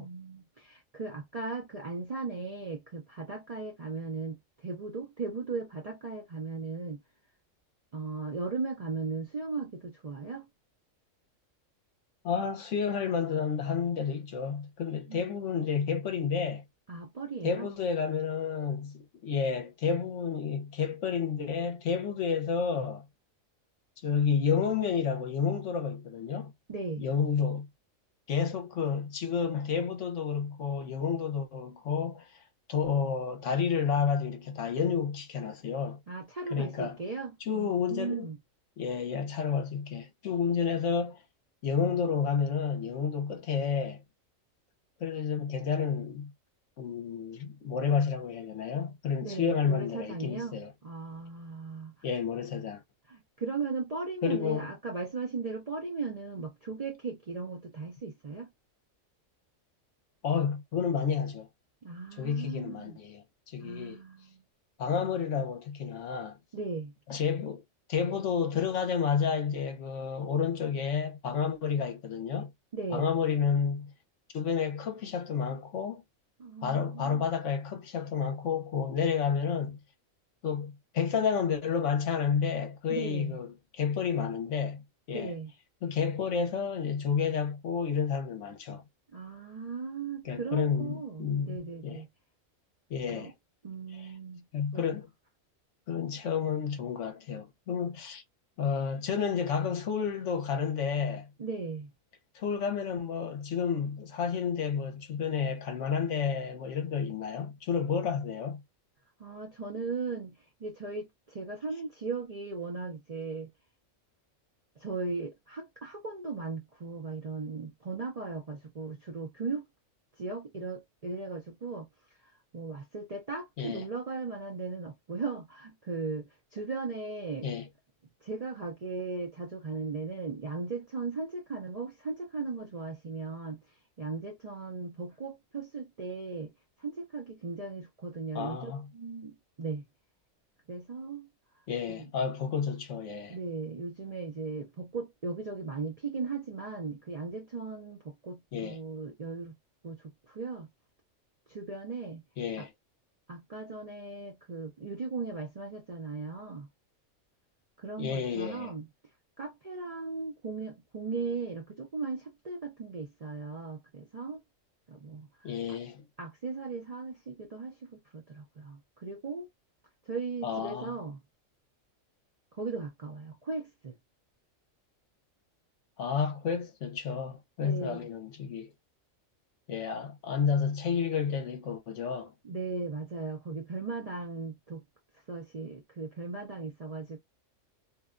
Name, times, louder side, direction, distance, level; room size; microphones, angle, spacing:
voice 1, 0.0-7.0 7.9-10.5 15.1-15.4 16.9-17.7 26.7-27.0 36.1-38.4 49.2-51.9 53.1-58.5 61.8-63.0 63.6-64.4 66.5-66.9 72.7-73.1 76.4-77.3 82.9-83.4 85.1-85.5 89.1-92.1 93.1-93.3 93.6-94.5 94.7-94.9 101.4-101.9 109.2-113.5 114.8-119.6 120.2-121.9 122.2-127.5 128.2-133.6 134.0-136.5 136.8-139.8 140.7-141.3 141.9-142.1 143.3-149.6 149.8-150.7 151.5-152.2 152.6-152.7 153.3-156.7 157.8-158.9 159.4-164.4 164.9-165.8 166.2-169.5 170.1-171.2 172.5-173.9 177.6-178.1 182.4-184.8 185.3-187.2, right 4 dB, 50° right, 0.4 m, -37 dB
voice 2, 12.2-16.6 17.4-23.0 24.0-26.5 27.0-27.7 28.3-32.4 32.7-36.0 36.5-37.0 37.4-38.3 38.8-41.2 41.6-44.0 45.0-46.3 46.8-50.7 52.0-52.8 54.2-54.7 60.2-61.5 62.2-63.2 63.5-64.0 64.8-66.4 67.1-67.6 67.9-72.5 72.9-73.9 74.3-76.0 76.6-79.8 80.4-83.5 83.7-84.8 85.1-85.3 85.8-88.8 90.2-91.6 91.8-92.0 92.9-93.3 93.9-94.1 94.5-95.1 95.9-98.2 98.6-101.3 102.3-108.6 123.6-123.8 127.4-127.7 138.3-138.9 141.7-143.4 148.5-148.8 152.4-152.7 158.0-158.7 165.4-166.0 170.4-170.9 176.0-178.7 179.7-182.3, left 6 dB, 65° left, 1.0 m, -30 dB
2.7 x 2.2 x 2.4 m
omnidirectional pair, 1.4 m